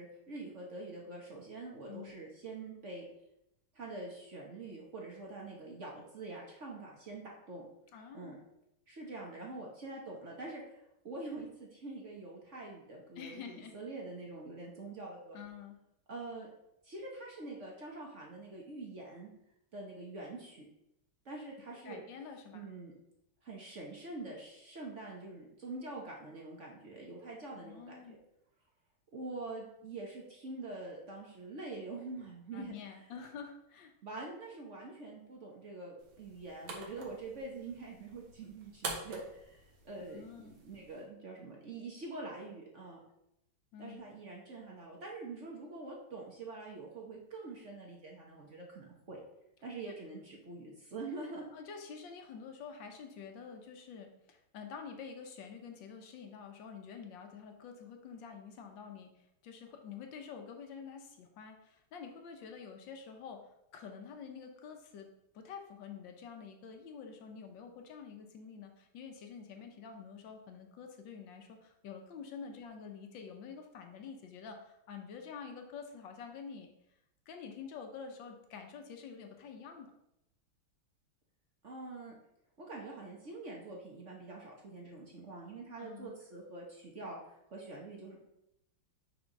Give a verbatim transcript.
日语和德语的歌，首先我都是先被它的旋律或者说它那个咬字呀、唱法先打动。啊、嗯，是这样的。然后我现在懂了，但是我有一次听一个犹太语的歌，以色列的那种有点宗教的歌，嗯、呃，其实它是那个张韶涵的那个《预言》的那个原曲，但是它是改编的是吧？嗯。很神圣的圣诞，就是宗教感的那种感觉，犹太教的那种感觉，我也是听的，当时泪流满面，完那是完全不懂这个语言，我觉得我这辈子应该也没有经历这些，呃，嗯、那个叫什么以希伯来语啊，但是它依然震撼到了我。但是你说如果我懂希伯来语，我会不会更深的理解它呢？我觉得可能会。但是也只能止步于此。呃，就其实你很多时候还是觉得，就是，呃，当你被一个旋律跟节奏吸引到的时候，你觉得你了解它的歌词会更加影响到你，就是会你会对这首歌会真正的喜欢。那你会不会觉得有些时候可能它的那个歌词不太符合你的这样的一个意味的时候，你有没有过这样的一个经历呢？因为其实你前面提到很多时候，可能歌词对你来说有了更深的这样一个理解，有没有一个反的例子，觉得啊，你觉得这样一个歌词好像跟你。跟你听这首歌的时候感受其实有点不太一样的。嗯，我感觉好像经典作品一般比较少出现这种情况，因为它的作词和曲调和旋律就是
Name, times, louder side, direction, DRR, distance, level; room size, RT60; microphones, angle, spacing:
voice 1, 0.0-3.0 3.7-7.7 8.1-8.4 8.9-10.6 11.0-15.4 16.1-16.5 16.8-19.3 19.7-20.7 21.2-22.0 22.5-22.9 23.4-28.2 29.1-33.0 34.0-43.0 43.8-49.2 49.6-51.5 72.5-72.6 81.6-82.1 82.6-87.2 87.5-88.2, right 2 dB, 45° right, -2 dB, 1.2 m, -45 dB
voice 2, 7.9-8.3 13.2-13.8 15.3-15.8 21.8-22.7 27.5-28.2 32.5-33.9 40.1-40.6 43.7-44.0 51.5-63.4 63.7-65.1 65.3-76.7 77.3-79.9 85.8-86.1, left 6 dB, 70° left, 4 dB, 1.5 m, -48 dB
sound 1, 36.0-41.0, right 3 dB, 85° right, 1.8 m, -46 dB
6.2 x 3.5 x 5.2 m, 0.82 s
omnidirectional pair, 2.1 m